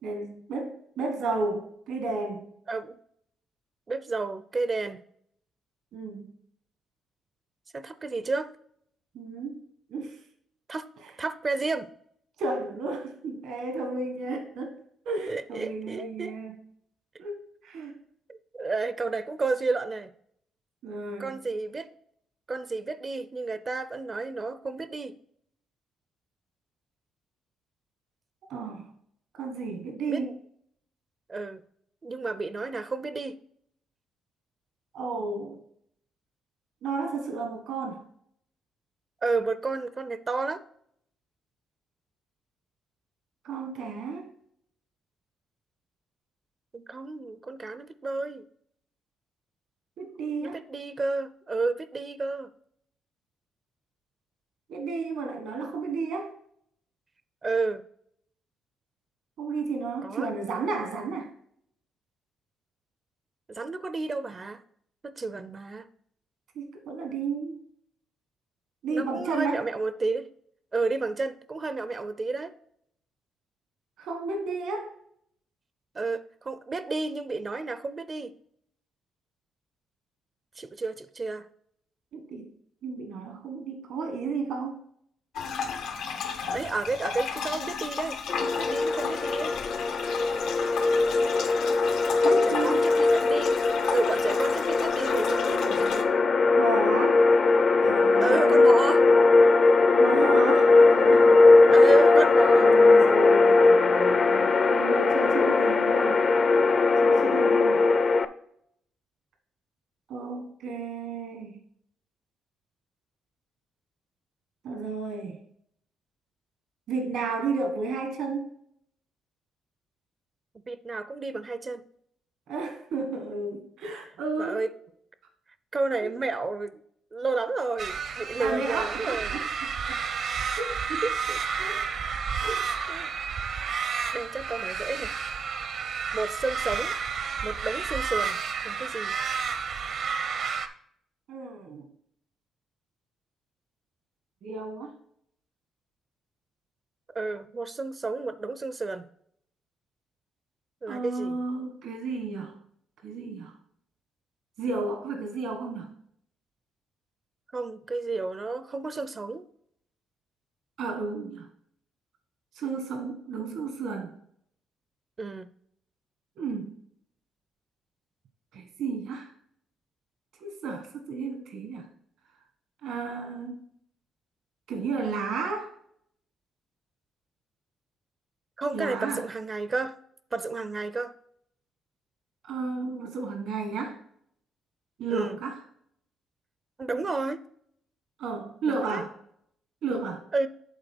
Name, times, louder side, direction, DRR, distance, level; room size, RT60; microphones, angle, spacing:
voice 1, 0.0-2.5 5.9-6.3 9.1-9.6 9.9-10.2 11.0-11.1 12.4-14.7 15.0-16.5 17.2-17.4 17.6-18.0 20.8-21.3 28.5-28.9 29.3-30.4 34.9-35.6 36.8-38.0 43.4-44.3 50.0-50.6 54.7-56.3 59.4-61.3 66.5-67.6 68.8-69.6 74.0-75.0 82.1-82.5 82.8-84.8 92.2-92.9 96.5-97.3 97.8-98.7 99.9-102.2 102.6-106.3 107.0-107.9 110.1-111.6 114.6-115.4 116.9-118.5 122.5-124.6 126.0-126.1 128.4-130.0 130.6-131.0 131.6-131.8 132.3-132.7 141.3-141.9 144.4-144.9 150.9-152.5 153.0-153.5 154.6-155.9 160.8-161.5 162.5-164.1 166.4-166.7 168.5-169.3 170.4-171.9 172.8-173.6 174.7-175.7 178.7-179.2 182.4-184.0 185.0-185.6 188.2-189.1 189.8-190.2, right 4 dB, 80° right, 5 dB, 1.4 m, -33 dB
voice 2, 3.9-5.0 7.7-8.5 10.7-10.9 11.2-11.9 15.3-16.4 18.3-20.1 21.2-21.9 22.5-25.1 30.1-30.3 31.3-31.6 32.0-33.4 39.2-40.6 46.7-48.4 50.4-52.5 57.4-57.8 60.0-60.3 63.5-64.6 65.0-65.8 68.9-70.2 70.7-72.5 75.9-78.3 80.6-81.4 86.5-88.2 88.5-89.5 92.2-93.6 93.9-96.0 98.2-99.0 101.7-102.7 107.1-107.5 120.7-121.8 124.4-124.7 125.7-126.8 127.1-129.5 131.0-131.4 132.5-132.6 132.9-133.1 134.1-135.1 136.1-136.9 137.4-138.4 138.6-139.1 147.1-149.0 150.8-151.4 157.5-159.4 165.2-165.5 178.6-180.0 180.3-181.1 185.1-185.4 186.8-187.4 188.7-189.0 190.3-190.5, right 3 dB, 35° right, 13 dB, 0.5 m, -31 dB
sound 1, 85.4-96.0, left 6 dB, 85° left, 1.1 m, -35 dB
sound 2, 88.3-108.2, left 3 dB, 45° left, 0.6 m, -20 dB
Murder Of Crows at Yellagonga, 127.8-140.7, right 6 dB, 65° right, 0.8 m, -31 dB
8.1 x 3.8 x 5.9 m, 0.67 s
cardioid pair, 90°, 0 cm